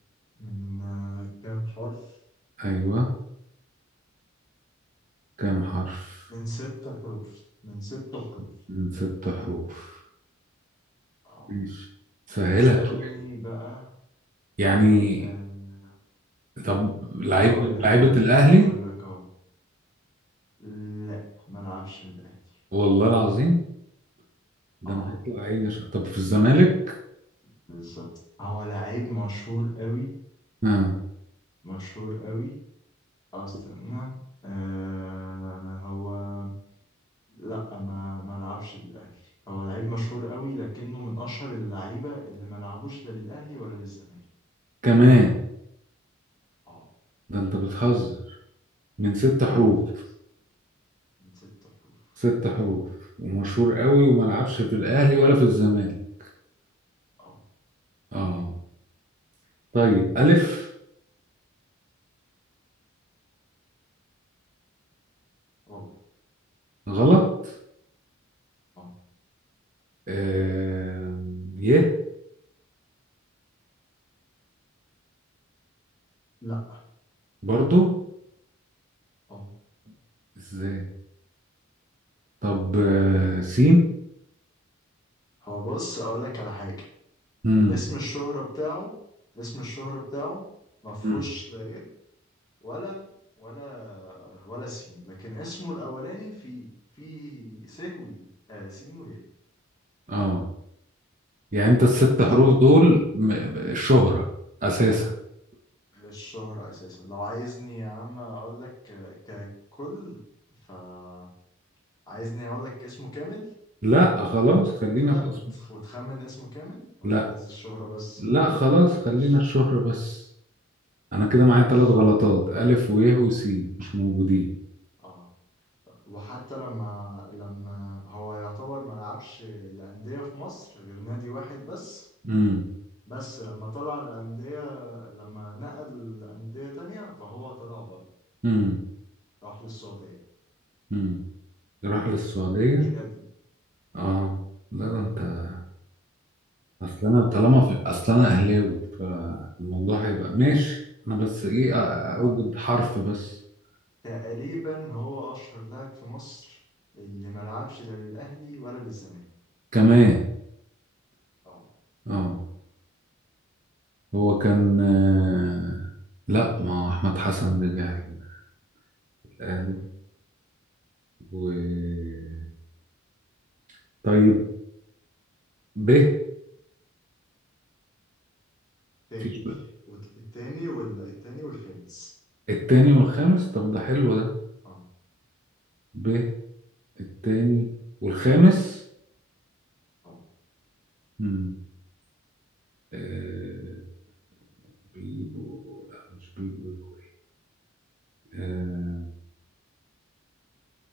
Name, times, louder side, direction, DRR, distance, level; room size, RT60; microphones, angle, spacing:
voice 1, 0.3-2.2 6.3-8.5 11.2-11.5 12.3-13.9 15.2-15.9 17.4-18.1 18.5-19.2 20.6-22.4 24.8-25.2 27.7-28.1 28.4-30.1 31.6-32.5 33.3-34.2 34.4-36.5 37.3-44.2 46.7-46.9 49.6-49.8 51.2-51.9 57.2-57.4 65.7-65.9 68.8-68.9 76.4-76.8 79.3-79.5 85.4-86.9 87.7-89.0 89.3-90.4 90.8-91.9 92.6-93.1 93.4-99.2 102.2-102.6 105.9-110.2 110.7-111.3 112.1-113.5 115.0-118.2 119.0-119.4 121.5-121.9 123.8-123.9 125.0-125.3 125.8-132.1 133.1-138.0 139.4-140.2 142.7-143.2 144.1-144.4 152.1-152.3 154.0-156.6 156.9-159.2 161.4-161.6 169.7-169.9 179.1-182.1 184.6-184.8 190.0-190.2, equal, 20° left, -5 dB, 2.6 m, -37 dB
voice 2, 2.6-3.1 5.4-6.2 8.7-9.9 11.5-11.8 12.3-12.8 14.6-15.3 16.6-18.7 22.7-23.6 24.8-26.9 30.6-30.9 44.8-45.3 47.3-48.2 49.0-49.8 52.2-52.8 53.2-55.9 58.1-58.5 59.7-60.7 66.9-67.3 70.1-71.9 77.4-77.9 80.5-80.8 82.4-83.9 87.4-87.8 91.0-91.2 100.1-100.4 101.5-104.2 104.6-105.1 113.8-115.2 117.0-117.3 118.2-120.2 121.1-124.5 132.2-132.6 138.4-138.8 140.9-141.2 141.8-142.8 143.9-144.4 144.7-145.6 146.8-150.8 151.1-153.3 159.7-160.2 162.1-162.4 164.1-165.9 166.3-168.2 169.4-169.8 171.3-172.4 174.0-174.4 175.8-176.1 179.4-179.5 182.5-184.3 185.9-186.3 187.2-187.7 188.0-188.8 191.2-191.5 192.9-193.8 195.0-196.0 196.4-196.7 198.3-199.1, equal, 40° right, 0 dB, 1.2 m, -21 dB
7.2 x 5.3 x 4.1 m, 0.76 s
head